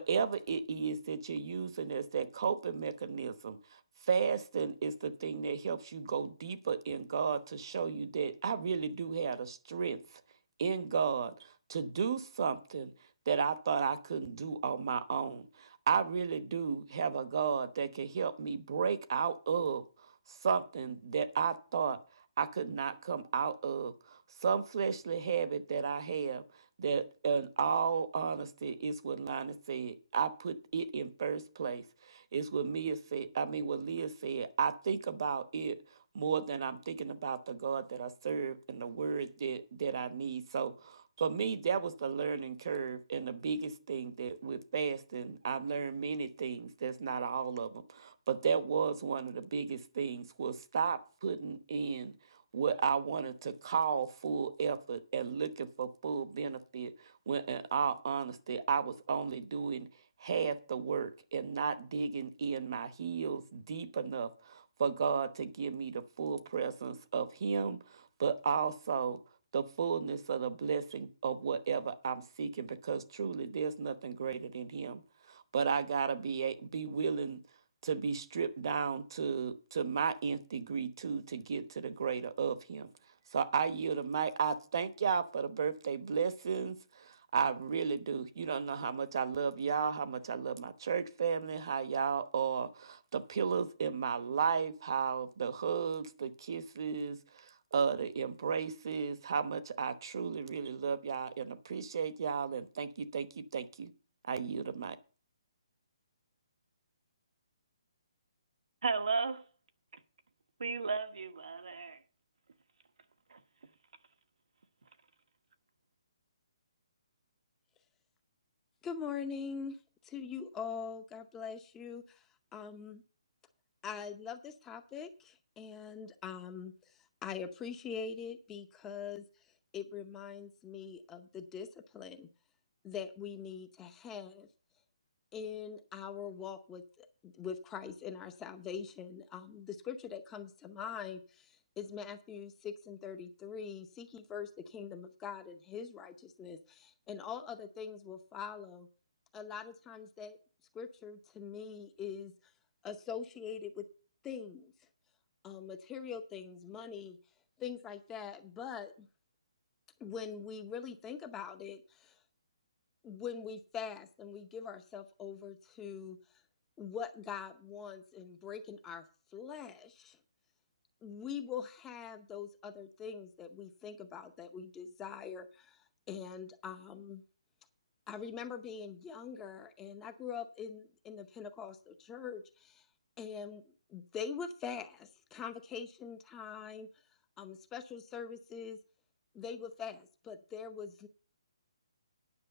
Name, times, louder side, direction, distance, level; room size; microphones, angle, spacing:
voice 1, 0.0-3.8 4.1-10.0 10.6-12.9 13.3-19.8 20.3-22.0 22.4-26.4 26.8-35.8 36.1-52.1 52.5-56.9 57.3-59.9 60.2-69.2 69.5-75.0 75.3-77.4 77.8-82.9 83.3-103.9 104.3-105.0, right 6 dB, 50° right, 1.0 m, -34 dB
voice 2, 108.8-109.4 110.6-112.0 113.3-113.4, right 4 dB, 80° right, 1.2 m, -34 dB
voice 3, 118.8-119.8 120.0-122.2 122.5-123.0 123.8-126.7 127.2-129.2 129.7-131.7 131.9-132.3 132.8-134.5 135.3-148.9 149.3-150.4 150.7-152.3 152.8-153.8 154.2-154.7 155.4-157.2 157.6-159.1 160.0-162.1 163.0-166.2 166.8-169.0 169.3-170.2 171.0-175.8 176.1-177.2 178.1-182.8 183.2-183.6 183.9-186.9 187.4-188.8 189.3-191.1, left 7 dB, 10° left, 0.7 m, -43 dB
9.8 x 6.2 x 7.8 m
hypercardioid pair, 170°, 3 cm